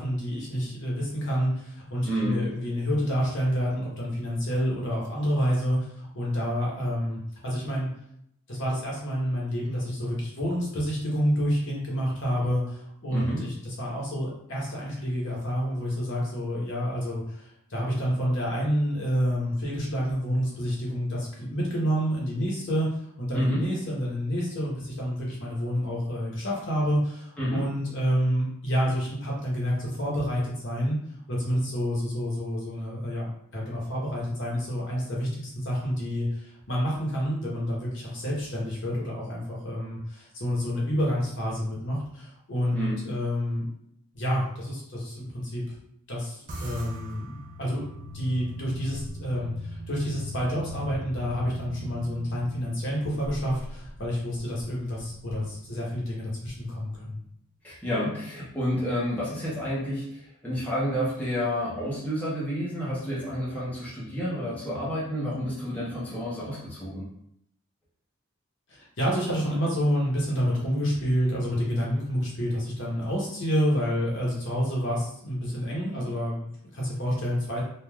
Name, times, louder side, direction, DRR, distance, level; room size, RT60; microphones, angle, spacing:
voice 1, 0.0-7.9 8.5-22.9 23.2-31.0 31.3-33.3 33.5-43.6 44.1-45.6 46.1-47.8 48.1-57.2 68.7-77.6, equal, 55° left, -4 dB, 0.9 m, -28 dB
voice 2, 2.0-2.3 13.1-13.4 23.3-23.6 27.4-27.6 42.7-43.0 57.6-67.1, equal, 5° left, -8 dB, 0.6 m, -30 dB
sound 1, 46.5-57.1, left 1 dB, 35° right, 0.4 m, -40 dB
3.2 x 2.4 x 2.3 m, 0.73 s
head